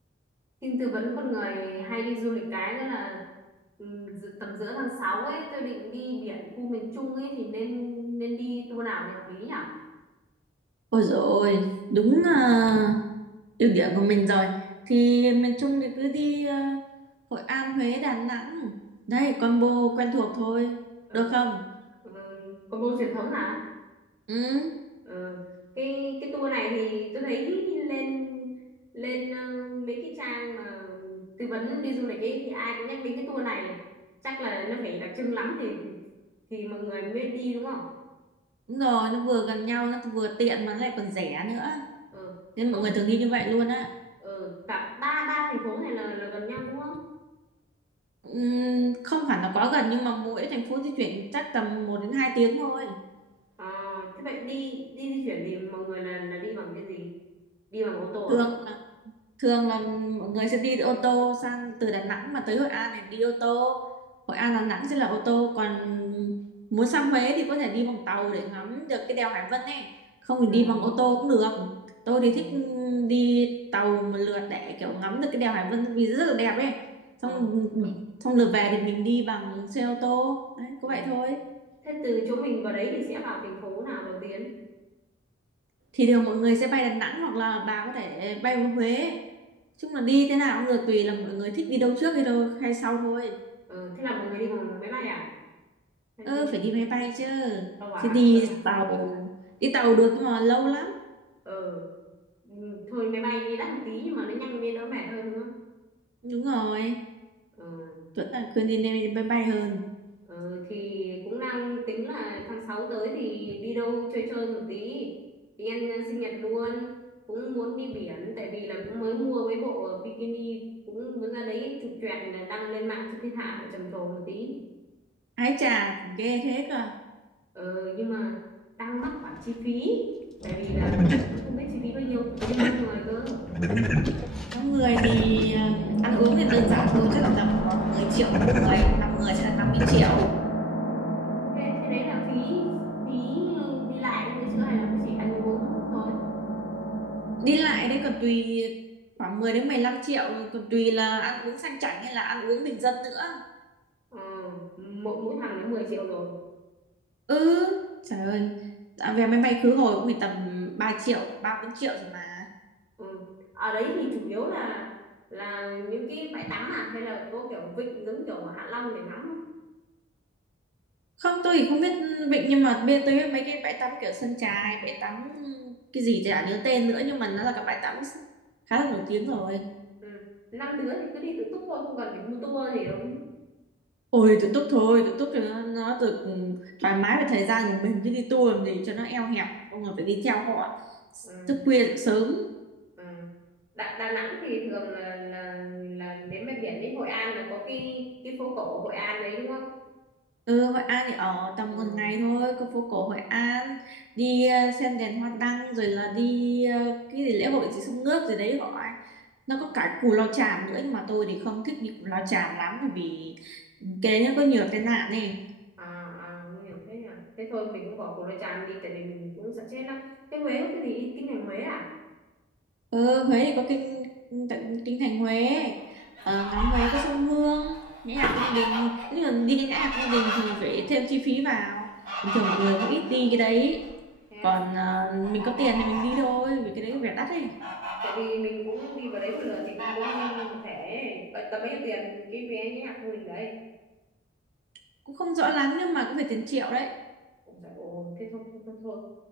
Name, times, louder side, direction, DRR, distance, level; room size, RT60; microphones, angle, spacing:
voice 1, 0.6-3.2 3.8-9.7 21.1-21.3 22.0-23.6 25.0-25.5 25.8-28.6 28.9-33.8 34.2-36.0 36.5-37.8 42.1-42.3 42.7-42.9 44.2-47.0 53.6-57.1 57.7-58.4 70.5-70.8 72.3-72.5 77.2-77.4 77.8-78.0 80.8-81.1 81.8-84.5 93.7-95.2 96.2-96.7 97.8-98.5 101.4-101.9 102.4-105.5 107.6-108.0 110.3-115.1 115.6-117.0 117.3-124.6 127.5-128.4 128.8-130.1 130.4-133.4 140.9-142.8 143.0-146.2 154.1-156.4 163.0-163.2 163.5-165.0 165.3-169.4 180.0-180.2 180.5-183.2 191.2-191.6 193.0-193.3 193.7-199.7 201.7-202.1 209.5-209.7 215.8-220.0 220.3-221.8 234.3-234.5 236.9-237.0 238.0-243.6 247.5-249.0, right 1 dB, 15° right, -4 dB, 1.7 m, -33 dB
voice 2, 10.9-13.0 13.6-14.5 14.9-16.8 17.3-18.8 19.1-20.8 21.1-21.6 24.3-24.7 38.7-41.8 42.6-43.9 48.2-53.0 58.3-58.8 59.4-63.8 64.3-66.4 66.7-69.9 70.2-71.7 72.1-76.8 77.2-77.9 78.2-81.4 85.9-89.2 89.8-93.4 96.2-97.7 98.0-99.3 99.6-101.0 106.2-107.0 108.2-109.8 125.4-127.0 134.5-140.3 147.4-148.7 149.2-153.4 157.3-157.8 158.1-158.6 159.0-162.5 171.2-178.1 178.7-179.7 184.1-190.7 191.5-192.5 200.5-209.2 209.5-215.4 222.9-227.8 228.0-231.9 232.2-233.8 234.4-237.5 245.2-246.9, right 3 dB, 65° right, 5 dB, 0.4 m, -25 dB
sound 1, 129.0-129.1 130.5-131.9 132.4-135.6 136.3-140.3, equal, 5° left, 0.4 m, -26 dB
sound 2, 130.4-148.2, right 1 dB, 55° left, 0.8 m, -29 dB
Fowl, 225.8-229.1 229.4-230.9 231.8-233.9 234.4-234.6 235.2-236.3 236.9-237.0 237.3-238.1 238.7-239.3 239.8-240.5, right 1 dB, 45° right, 2.3 m, -31 dB
13.5 x 4.7 x 2.2 m, 1.1 s
head